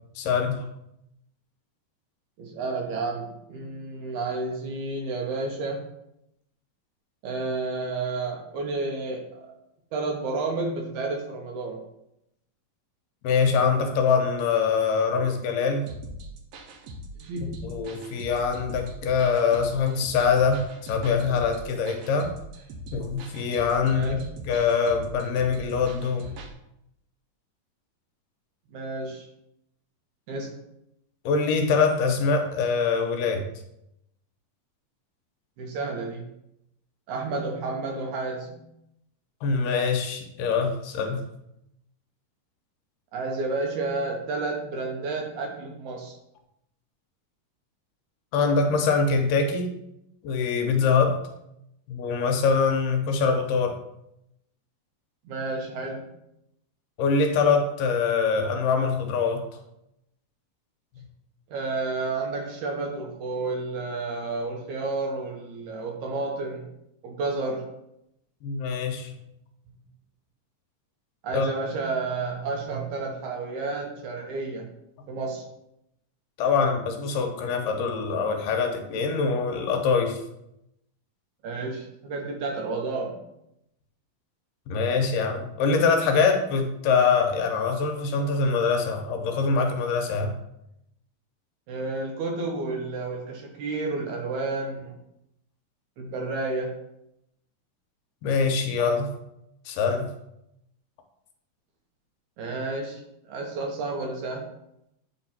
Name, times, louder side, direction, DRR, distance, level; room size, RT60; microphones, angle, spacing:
voice 1, 0.2-0.7 13.2-15.9 17.4-22.3 22.9-24.2 24.5-26.3 31.3-33.5 39.4-41.2 48.3-49.7 50.2-51.2 51.9-53.8 57.0-59.5 68.4-69.1 71.3-71.5 76.4-80.2 84.7-90.3 98.2-99.1 99.7-100.1, left 5 dB, 80° left, 4 dB, 2.3 m, -24 dB
voice 2, 2.4-5.8 7.2-9.5 9.9-11.8 17.2-17.7 23.9-24.4 28.7-29.3 30.3-30.6 35.6-36.3 37.1-38.7 43.1-46.2 55.3-56.1 61.5-66.7 67.0-67.6 71.2-74.7 75.1-75.5 81.4-83.2 91.7-95.0 96.0-96.7 102.4-103.0 103.3-104.5, right 3 dB, 75° right, 1 dB, 1.9 m, -31 dB
sound 1, 15.9-26.5, equal, 90° right, 1.5 m, -41 dB
8.7 x 3.0 x 4.1 m, 0.82 s
omnidirectional pair, 3.9 m